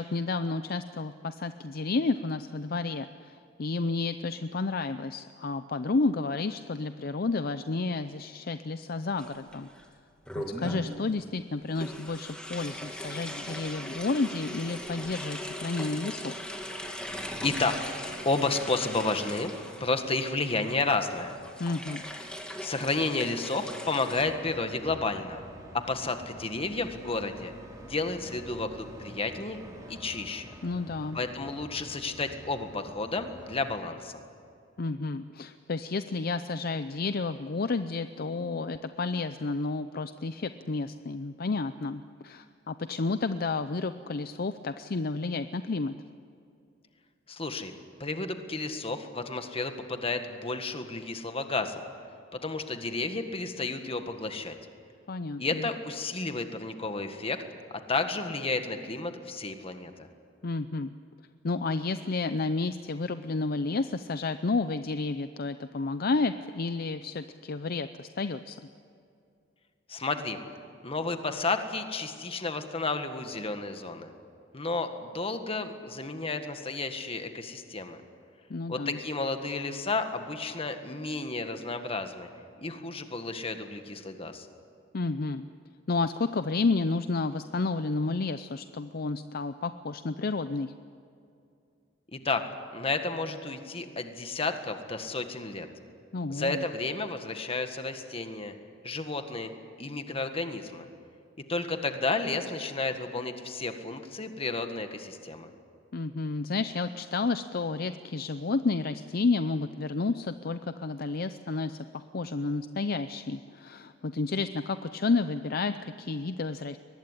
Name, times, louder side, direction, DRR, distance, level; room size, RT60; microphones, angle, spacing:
voice 1, 0.0-9.7 10.4-16.3 21.6-22.0 30.6-31.2 34.8-45.9 55.1-55.7 60.4-60.9 61.4-68.6 78.5-79.0 84.9-85.4 85.9-90.7 96.1-96.6 105.9-116.8, left 3 dB, 50° left, 11 dB, 0.6 m, -31 dB
sound 1, 9.2-9.9 10.3-11.0 11.8-24.2, equal, 5° left, 2.2 m, -39 dB
voice 2, 17.4-17.8 18.2-19.5 19.8-21.3 22.6-25.4 25.7-27.5 27.8-29.6 29.9-30.5 31.1-34.1 47.3-47.7 48.0-51.8 52.3-54.5 55.4-57.4 57.9-59.9 69.9-70.4 70.8-74.1 74.5-78.0 78.7-82.3 82.6-84.5 92.1-92.4 92.7-95.7 96.3-98.5 98.8-99.5 99.8-100.9 101.5-105.5, left 3 dB, 30° left, 7 dB, 1.7 m, -32 dB
sound 2, 24.1-33.8, equal, 20° right, 4.1 m, -48 dB
23.0 x 19.5 x 9.9 m, 2.5 s
head